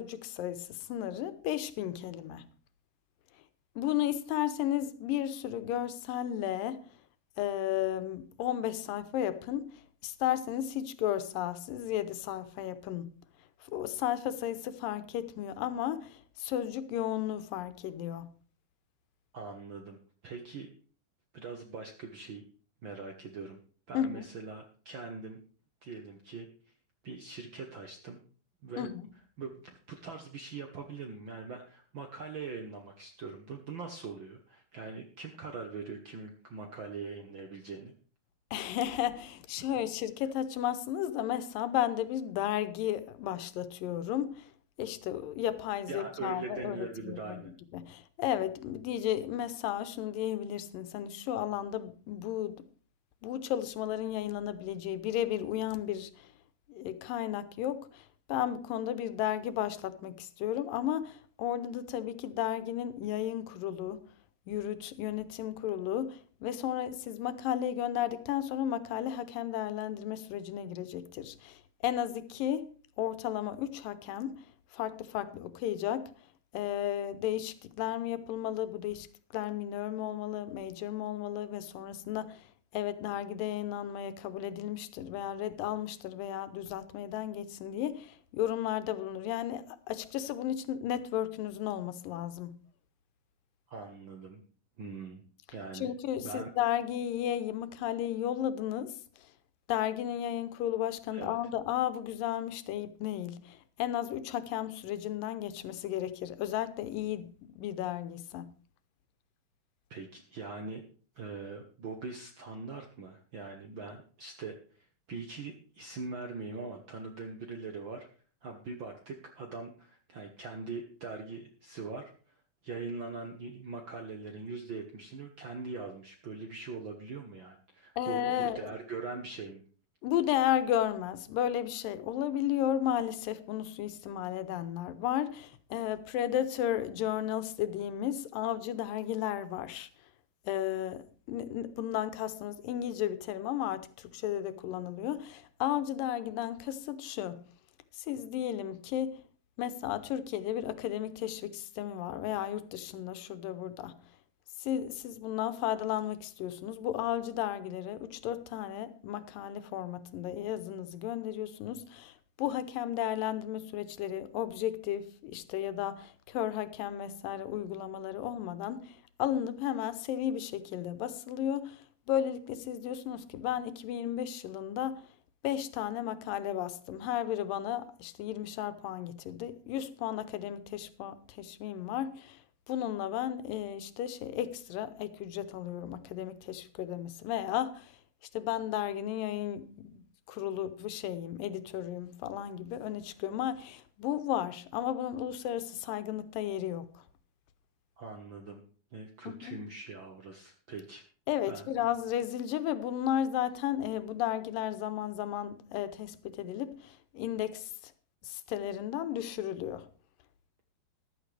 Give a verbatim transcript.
Sözcük sayısı sınırı beş bin kelime. Bunu isterseniz bir sürü görselle on beş sayfa yapın. İsterseniz hiç görselsiz yedi sayfa yapın. Sayfa sayısı fark etmiyor ama sözcük yoğunluğu fark ediyor. Anladım. Peki biraz başka bir şey merak ediyorum. Ben Hı hı. mesela kendim diyelim ki bir şirket açtım ve Hı hı. bu, bu tarz bir şey yapabilir miyim? Yani ben makale yayınlamak istiyorum. Bu, bu nasıl oluyor? Yani kim karar veriyor kimin makale yayınlayabileceğini? Şöyle şirket açmazsınız da mesela ben de bir dergi başlatıyorum. İşte yapay Ya zeka öyle ve öğretim denilebilir üyeleri aynen. gibi. Evet diyece mesela şunu diyebilirsiniz. Hani şu alanda bu bu çalışmaların yayınlanabileceği birebir uyan bir e, kaynak yok. Ben bu konuda bir dergi başlatmak istiyorum ama orada da tabii ki derginin yayın kurulu, yürüt, yönetim kurulu ve sonra siz makaleyi gönderdikten sonra makale hakem değerlendirme sürecine girecektir. En az iki, ortalama üç hakem farklı farklı okuyacak. Ee, değişiklikler mi yapılmalı, bu değişiklikler minor mu olmalı, major mu olmalı ve sonrasında evet dergide yayınlanmaya kabul edilmiştir veya red almıştır veya düzeltmeden geçsin diye yorumlarda bulunur. Yani açıkçası bunun için network'ünüzün olması lazım. Anladım. Hmm. Yani Çünkü siz ben dergiye makaleyi yolladınız. Derginin yayın kurulu başkanı da evet. aldı. Aa bu güzelmiş deyip değil. En az üç hakem sürecinden geçmesi gerekir. Özellikle iyi bir dergiyse. Peki yani e, bu bir standart mı? Yani ben işte bir iki isim vermeyeyim ama tanıdığım birileri var. Ha, bir baktık adam yani kendi dergisi var. Yayınlanan makalelerin yüzde yetmişini kendi yazmış. Böyle bir şey olabiliyor mu yani? Bu, bu Ee, değer gören bir şey mi? Bu değer görmez. Böyle bir şey olabiliyor. Maalesef bunu suistimal edenler var. Ee, Predator Journals dediğimiz avcı dergiler var. Ee, bundan kastımız İngilizce bir terim ama artık Türkçe'de de kullanılıyor. Avcı dergiden kasıt şu. Siz diyelim ki mesela Türkiye'de bir akademik teşvik sistemi var veya yurt dışında şurada burada. Siz, siz bundan faydalanmak istiyorsunuz. Bu avcı dergilere üç dört tane makale formatında yazınızı gönderiyorsunuz. Bu hakem değerlendirme süreçleri objektif işte ya da kör hakem vesaire uygulamaları olmadan alınıp hemen seri bir şekilde basılıyor. Böylelikle siz diyorsunuz ki ben iki bin yirmi beş yılında beş tane makale bastım. Her biri bana işte yirmişer puan getirdi. yüz puan akademik teşviğim var. Bununla ben e, işte şey ekstra ek ücret alıyorum akademik teşvik ödemesi veya işte ben derginin yayın kurulu bir şeyim, editörüyüm falan gibi öne çıkıyorum. Ama bu var ama bunun uluslararası saygınlıkta yeri yok. Anladım. Ne Hı hı. kötüymüş ya burası. Peki. Evet, Ben biraz rezilce ve bunlar zaten e, bu dergiler zaman zaman e, tespit edilip indeks sitelerinden düşürülüyor.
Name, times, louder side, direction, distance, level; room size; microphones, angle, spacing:
voice 1, 0.0-2.5 3.8-6.9 7.4-13.1 13.6-18.3 23.9-24.3 28.8-29.1 38.5-44.5 44.8-47.4 47.7-52.6 53.2-56.3 56.7-64.1 64.5-72.7 73.0-74.5 74.7-76.1 76.5-79.1 79.3-82.5 82.7-92.6 95.7-99.0 99.7-108.5 128.0-128.7 130.0-139.9 140.5-147.4 147.9-149.2 149.6-154.0 154.6-175.1 175.4-182.4 182.7-188.0 188.3-197.0 199.3-199.6 201.3-207.9 208.2-209.9, left 11 dB, 80° left, 2.5 m, -34 dB
voice 2, 19.3-20.7 21.3-22.4 22.8-23.6 23.9-25.4 25.8-26.5 27.0-28.2 28.6-28.8 29.4-37.9 45.9-47.6 93.7-94.4 94.8-95.2 95.5-95.9 96.2-96.5 101.1-101.4 109.9-110.8 111.1-118.1 118.4-129.6 198.0-198.6 198.9-201.0 201.4-201.7, right 4 dB, 80° right, 1.1 m, -42 dB
14.5 x 11.5 x 3.3 m
omnidirectional pair, 3.9 m